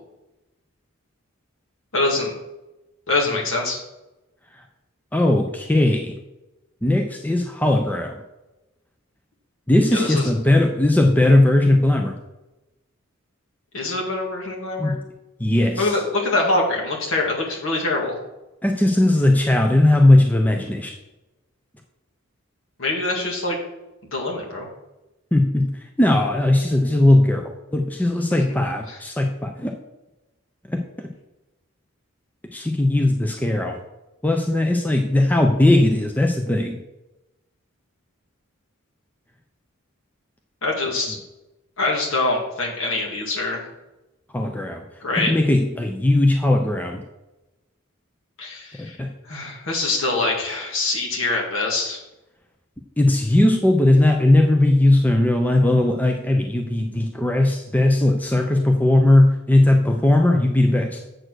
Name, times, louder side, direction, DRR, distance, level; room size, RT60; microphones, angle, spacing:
voice 1, 1.9-2.3 3.1-3.8 9.9-10.2 13.7-15.0 15.8-18.1 22.8-23.6 24.1-24.7 40.6-41.2 41.8-43.6 45.0-45.3 48.4-49.0 49.3-52.0, left 2 dB, 65° left, -1 dB, 2.1 m, -24 dB
voice 2, 5.1-6.1 6.8-8.2 9.7-12.1 14.8-15.0 15.4-16.0 18.6-21.0 25.3-25.7 26.0-29.7 30.7-30.8 32.5-33.8 34.2-36.8 44.3-44.8 45.2-47.0 48.7-49.1 53.0-61.0, left 1 dB, 10° left, 3 dB, 0.5 m, -18 dB
7.8 x 4.4 x 6.2 m, 1.0 s
head